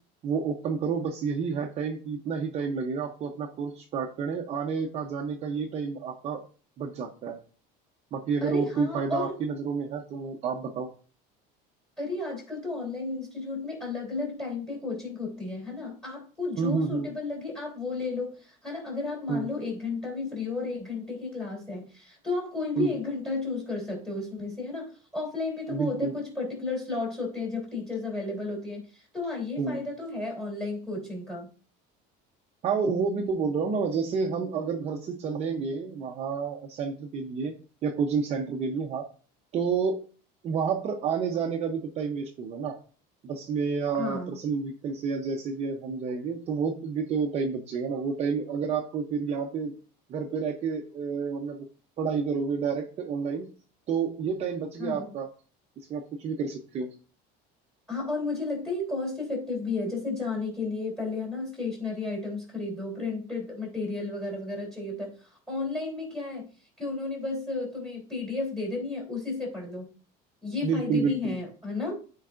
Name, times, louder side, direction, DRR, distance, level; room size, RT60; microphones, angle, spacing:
voice 1, 0.2-6.4 6.8-7.4 8.1-10.9 16.6-17.1 19.3-19.5 22.8-22.9 25.7-26.1 29.6-29.9 32.6-37.5 37.8-39.1 39.5-40.1 40.4-42.8 43.2-49.8 50.1-51.7 52.0-53.5 53.9-55.3 55.9-56.9 70.6-71.4, right 5 dB, 30° right, 2 dB, 0.7 m, -29 dB
voice 2, 8.4-9.3 12.0-31.5 44.0-44.4 54.8-55.1 57.9-66.5 66.8-69.9 70.4-72.0, left 3 dB, ahead, -3 dB, 3.3 m, -33 dB
13.5 x 4.7 x 2.5 m, 0.39 s
cardioid pair, 175°, 21 cm